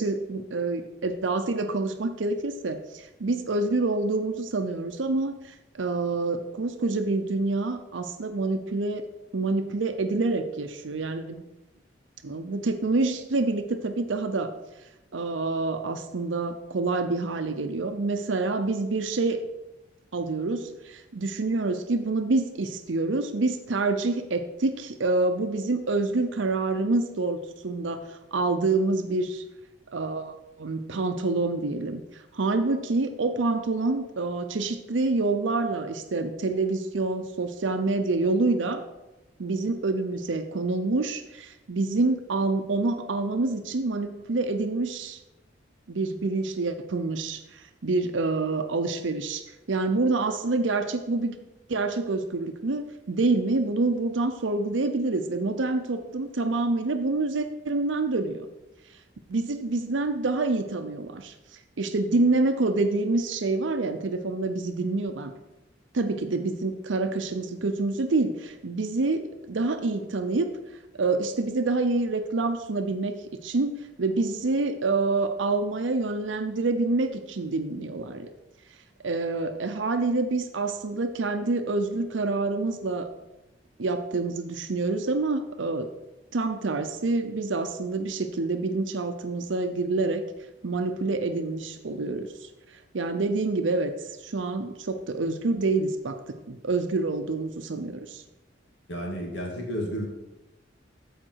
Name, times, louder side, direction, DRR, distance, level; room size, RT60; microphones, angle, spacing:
voice 1, 0.0-9.1 9.3-11.4 12.2-14.5 15.1-19.4 20.1-29.4 29.9-38.8 39.4-45.2 45.9-51.4 51.7-58.5 59.3-61.3 61.8-65.3 65.9-70.5 71.0-78.3 79.0-83.1 83.8-85.9 86.3-90.2 90.6-92.5 92.9-93.9 94.2-98.2, right 3 dB, 85° right, 7 dB, 0.7 m, -27 dB
voice 2, 98.9-100.1, equal, 75° left, 0 dB, 2.2 m, -31 dB
14.0 x 5.1 x 4.6 m, 0.99 s
head